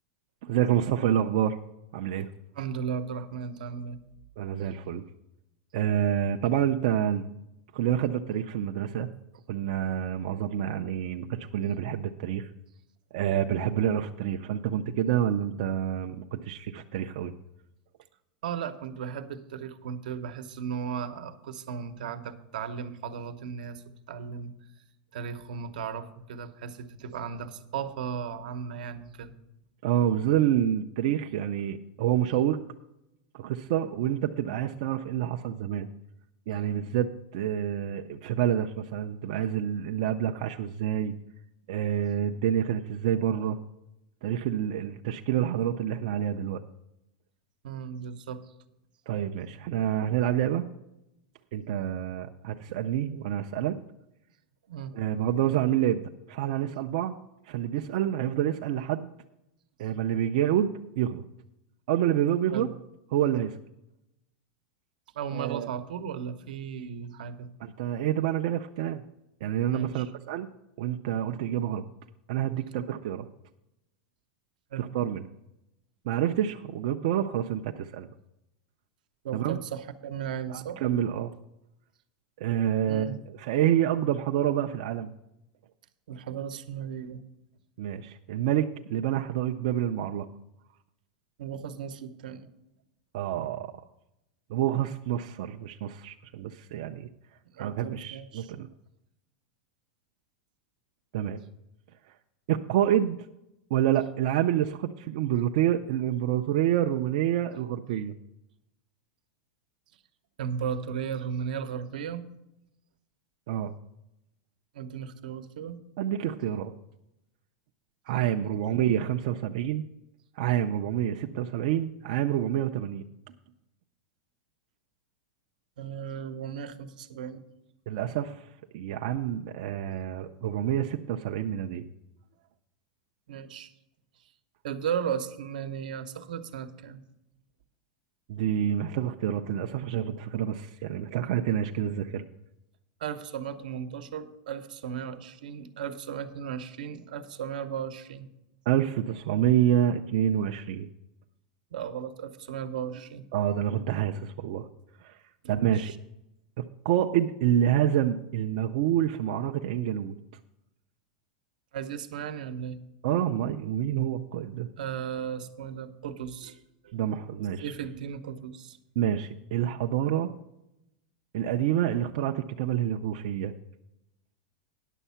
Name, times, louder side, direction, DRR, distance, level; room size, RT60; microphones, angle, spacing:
voice 1, 0.4-1.6 1.9-2.3 4.4-5.0 5.7-7.3 7.7-9.1 9.5-12.5 13.1-17.3 29.8-32.6 33.3-35.9 36.5-41.1 41.7-43.6 44.2-46.6 49.1-50.6 51.5-53.7 54.9-57.1 57.5-59.1 59.8-60.7 61.0-61.2 61.9-62.7 63.1-63.6 65.3-65.7 67.6-69.0 69.4-70.5 70.8-71.9 72.3-73.3 74.8-75.2 76.1-78.1 79.3-79.6 80.5-81.4 82.4-85.1 87.8-90.3 93.1-93.7 94.5-97.1 97.6-98.7 101.1-101.4 102.5-103.2 103.7-108.1 113.5-113.7 116.0-116.7 118.1-119.8 120.4-123.0 127.9-128.5 128.7-131.8 138.3-142.2 148.7-150.9 153.3-154.7 155.0-155.2 155.5-155.9 156.6-160.2 163.0-164.7 166.9-167.7 169.0-170.3 171.3-173.5, right 11 dB, 50° right, 4 dB, 0.4 m, -27 dB
voice 2, 2.6-4.0 18.4-24.5 25.1-29.3 47.6-48.5 54.7-54.9 62.5-62.7 65.1-67.5 69.7-70.0 72.7-72.8 74.7-74.9 79.2-80.8 82.9-83.2 86.1-87.2 91.4-92.5 97.5-98.5 110.4-112.3 114.7-115.8 118.4-118.6 125.8-127.4 133.3-133.7 134.6-137.0 143.0-148.3 151.7-153.2 155.4-156.0 161.7-162.8 164.8-166.9 167.6-168.8, right 7 dB, 75° right, 9 dB, 0.9 m, -36 dB
10.0 x 7.2 x 5.6 m, 0.88 s
supercardioid pair, 175°, 4 cm